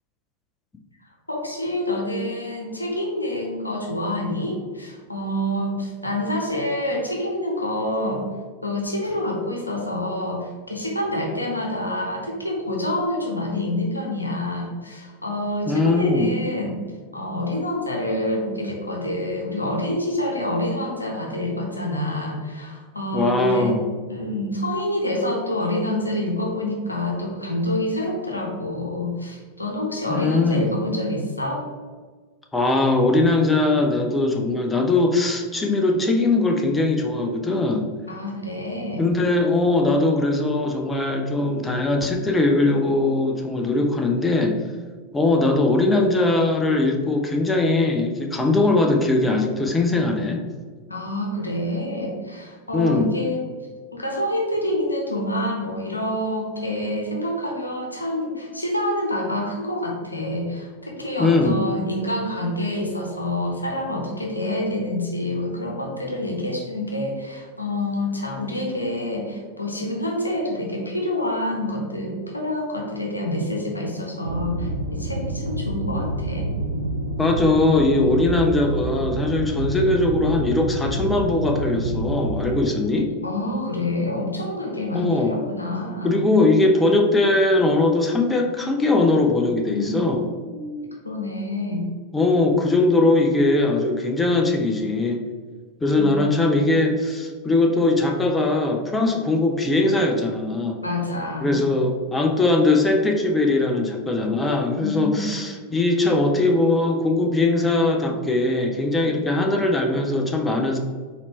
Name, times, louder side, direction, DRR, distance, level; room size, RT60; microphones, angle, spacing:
voice 1, 1.3-8.3 8.6-16.8 17.1-23.7 24.1-31.7 38.1-39.1 50.9-53.4 53.9-76.5 83.2-86.2 89.7-91.9 96.0-96.1 100.8-101.6 104.8-105.4, left 1 dB, 85° left, 0 dB, 0.8 m, -27 dB
voice 2, 15.7-16.4 23.1-23.9 30.1-30.7 32.5-37.9 39.0-44.6 45.1-50.4 52.7-53.1 61.2-61.6 77.2-83.1 84.9-85.4 86.0-90.2 92.1-95.2 95.8-100.8 101.4-110.8, left 2 dB, 10° left, 2 dB, 0.5 m, -20 dB
sound 1, 74.2-82.6, right 2 dB, 80° right, 0.4 m, -28 dB
4.2 x 4.1 x 2.9 m, 1.5 s
figure-of-eight pair, 90°, 0 cm